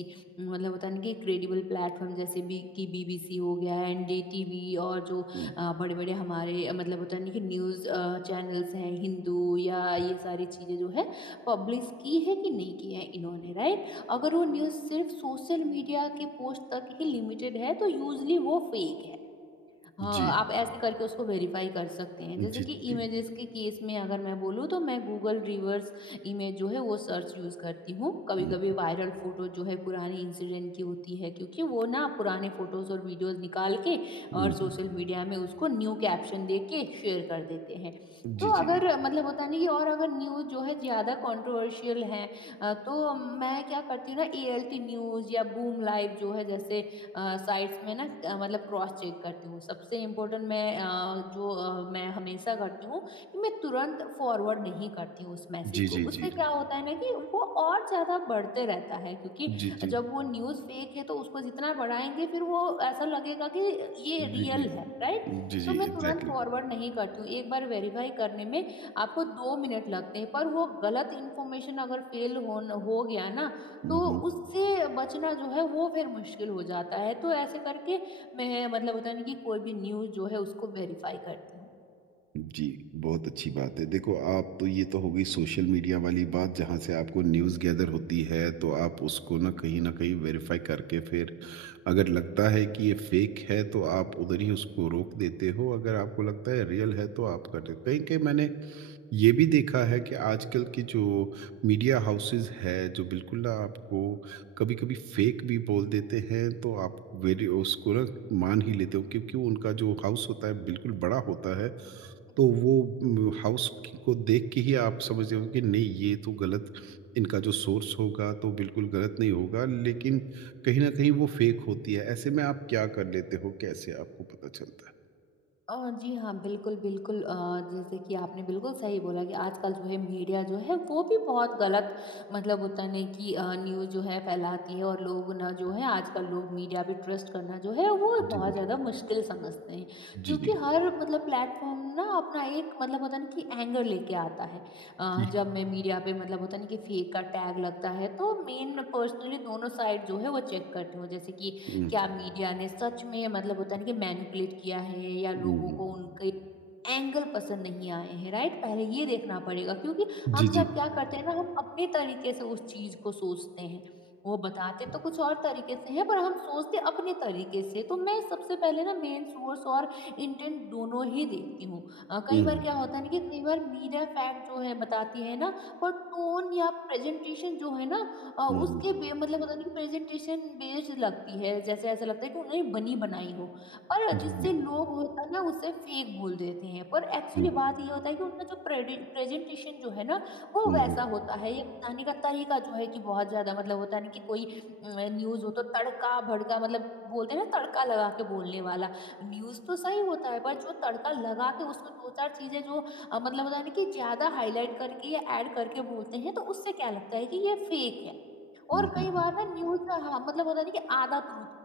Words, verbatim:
मतलब होता है ना कि क्रेडिबल प्लेटफ़ॉर्म जैसे भी कि बीबीसी हो गया, एनडीटीवी और जो हुँ, अ, बड़े-बड़े हमारे अ, मतलब होता है ना कि न्यूज़ अ, चैनल्स हैं, हिंदू या ये सारी चीज़ें जो है पब्लिश की है कि नहीं की है इन्होंने, राइट? अगर वो न्यूज़ सिर्फ़ सोशल मीडिया के पोस्ट तक ही लिमिटेड है तो यूज़ुअली वो फेक है। हाँ, जी। आप ऐसे करके उसको वेरीफाई कर सकते हैं। जैसे जी, कि जी। इमेजेस के केस में अगर मैं बोलूँ तो मैं गूगल रिवर्स इमेज जो है वो सर्च यूज़ करती हूँ। हुँ, कभी-कभी वायरल फ़ोटो जो है पुरानी इंसिडेंट की होती है क्योंकि वो ना पुराने फ़ोटोज़ और वीडियोज़ निकाल के और हुँ, हुँ। सोशल मीडिया में उसको न्यू कैप्शन दे के शेयर कर देते हैं। तो जी, जी। अगर मतलब होता नहीं कि और अगर न्यूज़ जो है ज़्यादा कंट्रोवर्शियल है अ, तो मैं क्या करती हूँ ना एएलटी न्यूज़ या बूम लाइव जो है जैसे अ, साइट्स में ना अ, मतलब क्रॉस चेक करती हूँ। सबसे इम्पोर्टेंट मैं अ, जो अ, मैं हमेशा करती हूँ कि मैं तुरंत फॉरवर्ड नहीं करती हूँ उस मैसेज जी, को। जी, जी। उससे क्या होता है ना कि वो और ज़्यादा बढ़ते रहता है क्योंकि जी, जी। जब वो न्यूज़ फेक है तो उसको जितना बढ़ाएँगे फिर वो ऐसा लगेगा कि ये जी, जी। रियल है, राइट? जी, जी, तो मैं तुरंत एग्ज़ैक्टली। फॉरवर्ड नहीं करती हूँ। एक बार वेरीफाई करने में आपको दो मिनट लगते हैं, पर वो गलत इन्फॉर्मेशन अगर फ़ेल होन हो गया ना तो हुँ, हुँ। उससे बचना जो है वो फिर मुश्किल हो जाता है। तो ऐसे करके मैं मतलब होता है ना कि कोई भी न्यूज़ जो है उसको वेरीफ़ाई करती हूँ। जी, बहुत अच्छी बात है। देखो, आप तो ये तो हो गई सोशल मीडिया वाली बात जहाँ से आपको न्यूज़ गैदर होती है, तो आप उसको ना कहीं न कहीं वेरीफ़ाई करके फिर अगर लगता है कि ये फ़ेक है, तो आप उधर ही उसको रोक देते हो। अगर आपको लगता है रियल है, तो आप करते हो। कहीं-कहीं मैंने ये भी देखा है कि आजकल की जो मीडिया हाउसेस है जो बिल्कुल ना आपको कभी-कभी फेक भी बोल देते हैं तो आप वेरी उसको ना मान ही लेते हो क्योंकि उनका जो हाउस होता है बिल्कुल बड़ा होता है। तो वो उम, हाउस की को देख के ही आप समझ जाओगे कि नहीं ये तो गलत इनका जो सोर्स होगा तो बिल्कुल गलत नहीं होगा लेकिन कहीं न कहीं वो फेक होती है। ऐसे में आप क्या कर लेते हो? कैसे आपको पता चलता है? अ, जी हाँ, बिल्कुल, बिल्कुल अ, जैसे कि आपने बिल्कुल सही बोला कि आजकल जो है मीडिया जो है वो भी बहुत गलत मतलब होता नहीं कि अ, न्यूज़ जो है फैलाती है और लोग ना जो है आजकल लोग मीडिया पे ट्रस्ट करना जो है वो जी, बहुत जी। ज़्यादा मुश्किल समझते हैं। जी, क्योंकि जी। हर मतलब प्लेटफ़ॉर्म ना अपना एक मतलब होता है ना कि एंगर लेके आता है। अ, जी। जब मैं मीडिया पे मतलब होता है ना कि फेक का टैग लगता है तो मेन पर्सनली दोनों साइड जो है वो चेक करती हूँ। जैसे कि हुँ, क्या मीडिया ने सच में मतलब होता है ना कि मैनिपुलेट किया है या हुँ, लोगों हुँ। को उनके एंगल पसंद नहीं आए हैं, राइट? पहले ये देखना पड़ेगा क्योंकि जी, हम जी। जब क्या करते हैं ना हम अपने तरीके से उस चीज को सोचते हैं। वो बताते तो कुछ और तरीके से हैं पर हम सोचते अपने तरीके से। तो मैं सबसे पहले ना मेन सोर्स और इंटेंट दोनों ही देखती हूँ। अ, कई हुँ, बार हुँ। क्या होता है ना कि कई बार मीडिया फैक्ट जो है बताती है ना पर टोन या प्रेजेंटेशन जो है ना अ, हुँ, हुँ। उसके बे मतलब होता नहीं कि प्रेजेंटेशन बेस्ड लगती है। जैसे ऐसा लगता है कि उन्हें बनी बनाई हो। पर जी, जी। जिससे लोग होता है ना उसे फेक बोल देते हैं। पर एक्चुअली हुँ, बात ये होता है कि उनका जो प्रेडि प्रेजेंटेशन जो है ना वो हुँ, हुँ। वैसा होता है या बताने का तरीका जो है कि बहुत ज़्यादा मतलब होता है ना कि कोई अ, न्यूज़ हो तो तड़का-भड़का मतलब बोलते हैं ना तड़का लगा के बोलने वाला। न्यूज़ तो सही होता है पर जो तड़का लगा के उसमें दो चार चीज़ें जो अ, मतलब होता है ना कि ज़्यादा हाइलाइट करके या ऐड करके बोलते हैं तो उससे क्या लगता है कि ये फेक है। और हुँ, हुँ, कई हुँ। बार ना न्यूज़ हाँ, मतलब होता है ना कि आधा ट्रूथ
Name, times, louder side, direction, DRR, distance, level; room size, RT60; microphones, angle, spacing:
voice 1, 0.0-19.2 20.0-37.9 38.4-55.7 55.9-65.2 65.7-81.7 125.7-156.3 156.8-163.8 164.2-168.2 168.5-208.1 208.7-211.5, left 2 dB, 15° left, 6 dB, 0.6 m, -32 dB
voice 2, 20.0-20.3 22.4-23.0 28.4-28.5 34.3-34.7 38.2-38.8 55.6-56.3 59.5-59.9 64.2-64.7 65.3-66.3 73.8-74.2 82.3-113.7 114.1-124.1 124.5-124.7 138.3-138.5 140.1-140.5 145.2-145.3 151.7-151.9 155.3-155.8 160.3-160.7 172.3-172.6 178.5-178.8 184.1-184.5 187.4-187.5 190.6-191.0 208.7-209.1, right 11 dB, 70° right, 11 dB, 0.5 m, -29 dB
15.0 x 5.8 x 6.4 m, 2.5 s
cardioid pair, 90°, 30 cm